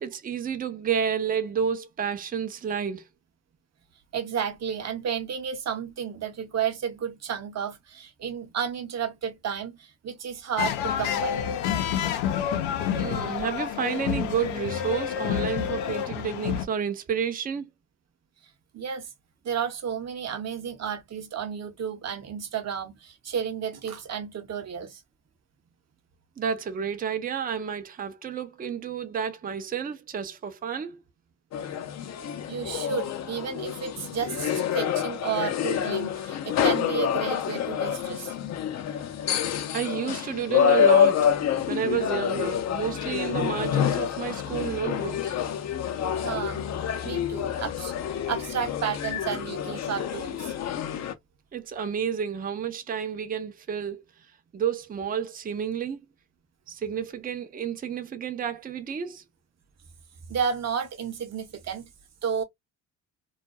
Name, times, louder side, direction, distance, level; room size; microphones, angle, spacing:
voice 1, 0.0-3.0 13.0-17.7 26.4-31.0 39.7-41.3 41.7-45.3 51.5-54.0 54.5-56.0 56.7-59.2, right 7 dB, 25° right, 0.5 m, -30 dB
voice 2, 4.1-11.4 18.7-19.1 19.4-25.0 32.5-38.4 46.2-46.6 47.0-50.5 60.3-61.9 62.2-62.4, right 7 dB, 45° right, 0.9 m, -32 dB
sound 1, 10.6-16.6, left 9 dB, 80° left, 0.6 m, -28 dB
sound 2, 31.5-51.1, left 9 dB, 45° left, 0.6 m, -27 dB
2.3 x 2.2 x 2.6 m
supercardioid pair, 65°, 38 cm